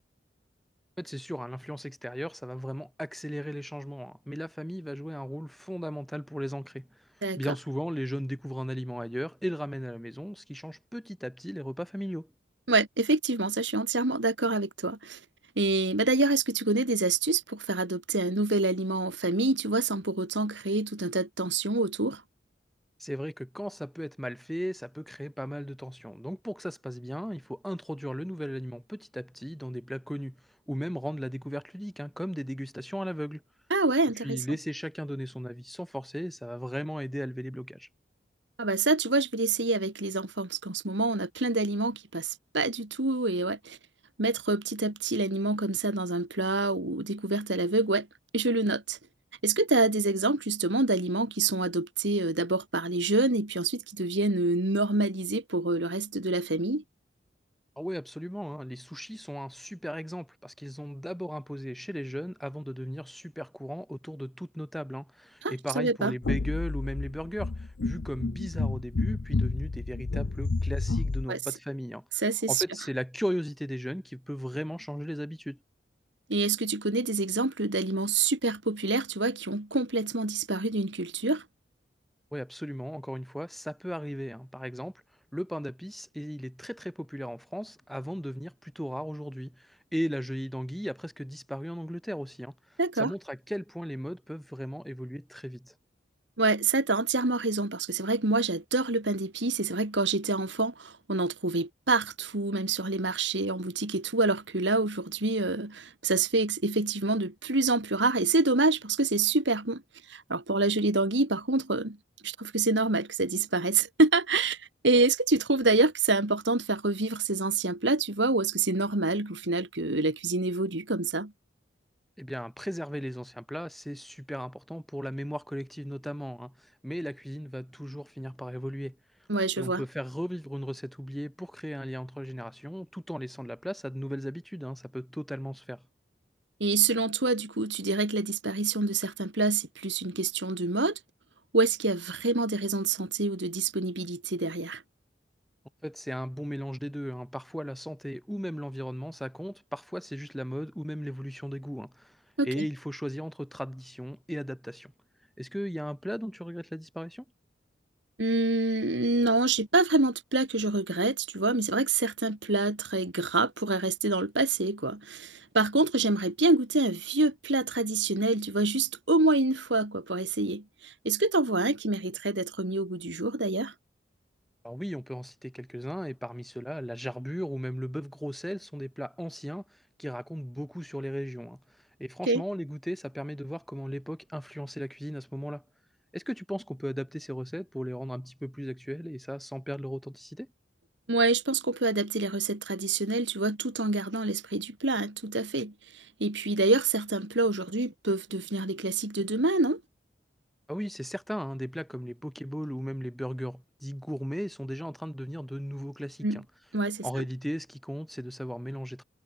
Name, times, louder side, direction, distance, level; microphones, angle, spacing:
voice 1, 1.0-7.0 7.4-12.3 23.0-30.4 30.7-33.4 34.2-37.9 57.8-75.6 82.3-85.0 85.3-95.7 122.2-129.0 129.6-135.8 145.8-152.2 152.4-154.9 155.4-157.2 174.6-181.6 182.0-185.6 186.1-190.5 200.7-206.4 207.0-209.0, equal, ahead, 6.4 m, -36 dB
voice 2, 12.7-15.2 15.6-22.2 33.7-34.4 38.6-43.8 44.2-48.1 48.3-49.0 49.4-56.8 65.4-66.1 71.3-71.4 72.2-72.6 76.3-81.4 92.8-93.1 96.4-109.8 110.1-112.0 112.2-121.3 129.3-129.8 136.6-141.0 141.5-144.8 152.4-152.7 158.2-173.7 182.3-182.4 191.1-199.8 206.2-206.4 206.7-207.2, right 3 dB, 75° right, 2.3 m, -27 dB
sound 1, 66.2-71.3, left 3 dB, 65° left, 0.6 m, -30 dB
head